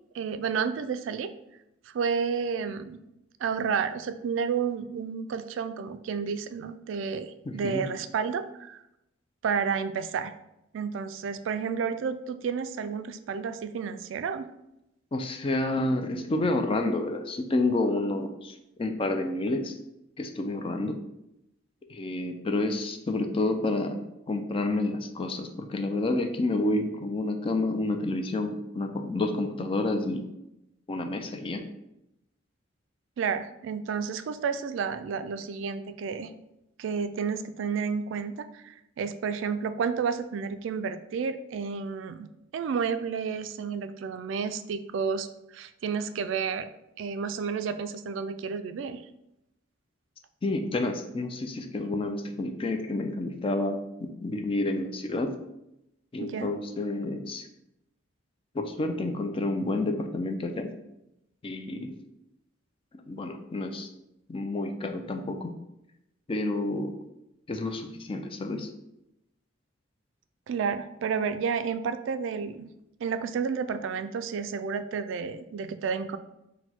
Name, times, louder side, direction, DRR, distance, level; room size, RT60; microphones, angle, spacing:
voice 1, 0.1-1.3 1.9-3.0 3.4-8.8 9.4-10.3 10.7-14.5 33.2-36.3 36.8-42.3 42.5-45.3 45.5-46.7 47.0-49.0 56.2-56.5 70.5-72.7 73.0-76.2, right 6 dB, 70° right, 11 dB, 0.3 m, -31 dB
voice 2, 7.5-7.8 15.1-19.8 20.2-21.0 21.9-24.0 24.3-30.2 30.9-31.6 50.4-55.3 56.1-57.5 58.5-60.7 61.4-62.0 63.1-63.9 64.3-65.5 66.3-66.9 67.5-68.7, left 2 dB, 30° left, 6 dB, 0.3 m, -29 dB
4.3 x 2.1 x 4.2 m, 0.86 s
head